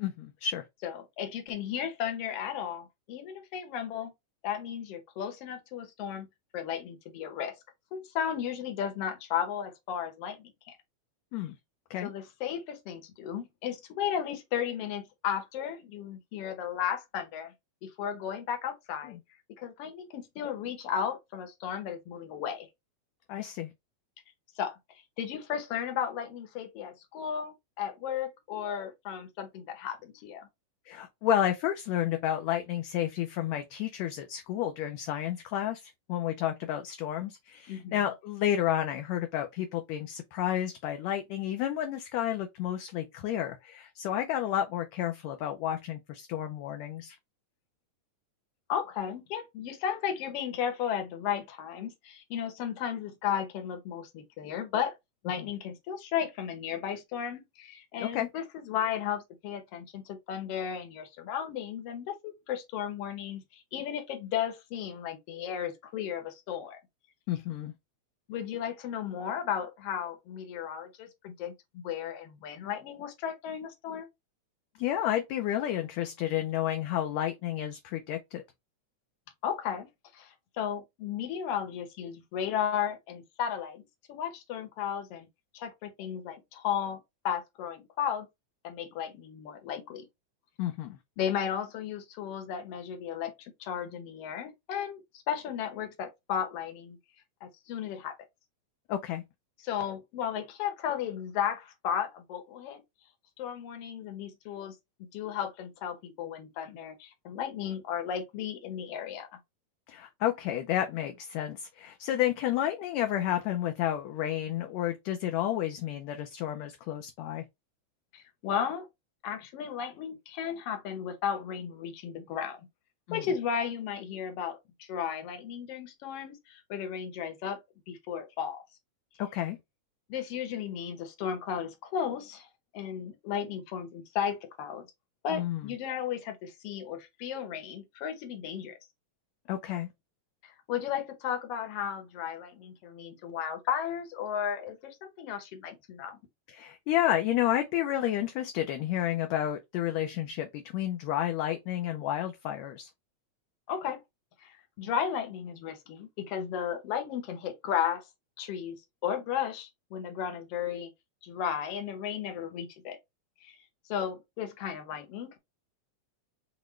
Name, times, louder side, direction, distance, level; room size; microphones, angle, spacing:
voice 1, 0.0-0.6 11.3-11.5 11.9-12.1 23.3-23.7 30.9-47.2 58.0-58.3 67.3-67.7 74.8-78.4 90.6-91.0 98.9-99.2 109.9-117.4 123.1-123.2 129.2-129.6 135.3-135.6 139.5-139.9 146.5-152.9, left 11 dB, 80° left, 1.6 m, -31 dB
voice 2, 0.8-4.1 4.4-6.3 6.5-7.5 7.9-10.7 12.0-17.5 17.8-19.2 19.6-22.7 24.6-24.8 25.2-30.5 37.7-38.0 48.7-55.0 55.2-66.8 68.3-74.1 79.4-79.9 80.1-85.3 85.5-87.0 87.2-88.3 88.6-90.0 91.2-95.0 95.3-97.0 97.4-98.1 99.6-102.8 103.4-109.3 118.1-118.9 119.2-122.6 123.1-127.6 127.9-128.6 130.1-132.5 132.7-134.9 135.2-138.7 140.4-146.2 153.7-154.0 154.4-158.0 158.4-158.8 159.0-160.9 161.2-163.0 163.4-163.6 163.9-165.4, left 8 dB, 65° left, 1.7 m, -34 dB
5.9 x 2.1 x 3.1 m
omnidirectional pair, 3.4 m